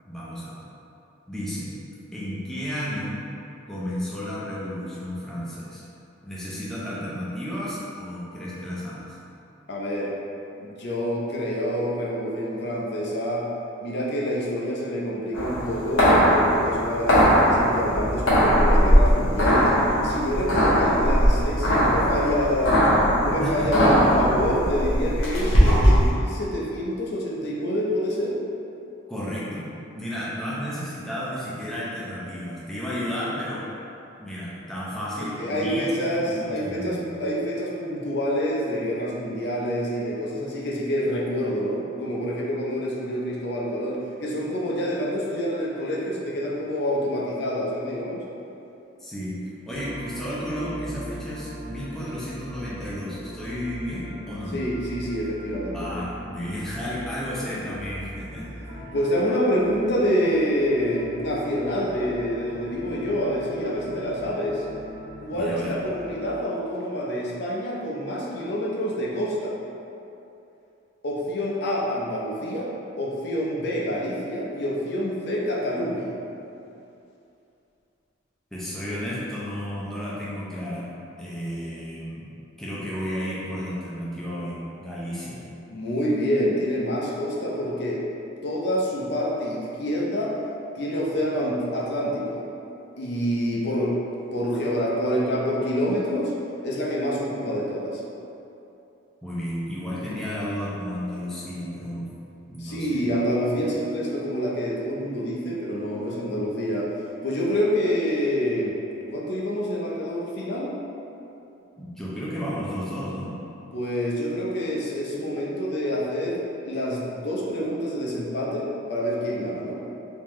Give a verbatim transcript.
Vamos a ver. Dice, ¿en qué año comenzó la Revolución Francesa? ¿Necesitas alternativas o crees que las sabes? A ver, yo creo Revolución Francesa. Mira que la historia se me complica un poco porque es una de las épocas importantes como las guerras mundiales. Si no recuerdo mal, la sé, si no me falla, no me falla la voz, te diría que es mil setecientos ochenta y nueve, ¿puede ser? Correcto. Mira, no has necesitado ni siquiera alternativas. Te iba a ayudar, pero mira, tan fácil, Sí, que hay fechas, hay fechas, mil ochocientos. hay fechas puntuales de guerras mundiales y de cosas así que sí que recuerdo, ¿no? Como por ejemplo cuando descubrió Cristóbal Colón, que son como ya de tanto estudiarlo en el colegio se te quedan como automatizadas, ¿no? Digamos. Sí. Oye, Cristóbal Colón, esa fecha es mil cuatrocientos noventa y dos. ¿Estoy bien o no? Sí, sí, sí, efectivamente. Ah, muy bien. Al- algo sé también. Pues te hago una pregunta de nacional, de, de, de donde vivo yo, a ver si, a ver si te la sabes. ¿Cuál Vale, a es la ver. comunidad autónoma de España con más kilómetros de costa? Opción A, Andalucía, opción B, Galicia y opción C, Cataluña. Te soy honesto, no, no la tengo clara. Eh, Creo que voy a ir por la alternativa B, Galicia. Muy bien, tiene más costa porque toda su parte izquierda tiene océano Ant- Atlántico y por, por, geogra- por, en plan, por kilómetros es la que más ocupa de todas. Muy bien. Igual tenía la duda con Andalucía, pero no sé. Sí, Andalucía siempre es la- como la que todo el mundo dice, pero no, no es Andalucía. Pues yo creo que... ¿Cuánto íbamos en el marcador final? Yo creo que vamos dos dos, ¿no? Pues yo creo que es, es momento de hacer las dos preguntas de desempate para ver quién gana, ¿no?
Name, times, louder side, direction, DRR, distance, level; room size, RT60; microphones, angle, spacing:
voice 1, 0.0-0.6 1.3-1.8 2.1-3.2 3.7-5.8 6.2-9.2 23.4-23.8 29.1-29.7 29.9-33.7 34.2-37.1 49.0-54.6 55.7-58.5 65.3-65.8 78.5-80.9 81.2-82.3 82.6-85.4 99.2-102.2 102.5-103.1 111.8-113.4, equal, ahead, -9 dB, 0.5 m, -32 dB
voice 2, 9.7-10.1 10.6-13.5 13.8-19.7 20.0-22.8 23.2-28.4 35.2-48.2 54.5-55.9 58.7-64.7 65.2-69.6 71.0-72.7 73.0-76.1 85.7-88.0 88.4-90.4 90.8-92.4 93.0-94.0 94.3-96.3 96.6-98.0 102.6-106.9 107.2-108.8 109.1-110.7 113.7-119.8, equal, 55° left, -4 dB, 0.5 m, -27 dB
sound 1, 15.3-26.1, equal, 85° left, 1.1 m, -20 dB
sound 2, 49.7-66.2, equal, 55° right, 1.0 m, -40 dB
3.6 x 2.8 x 3.0 m, 2.7 s
head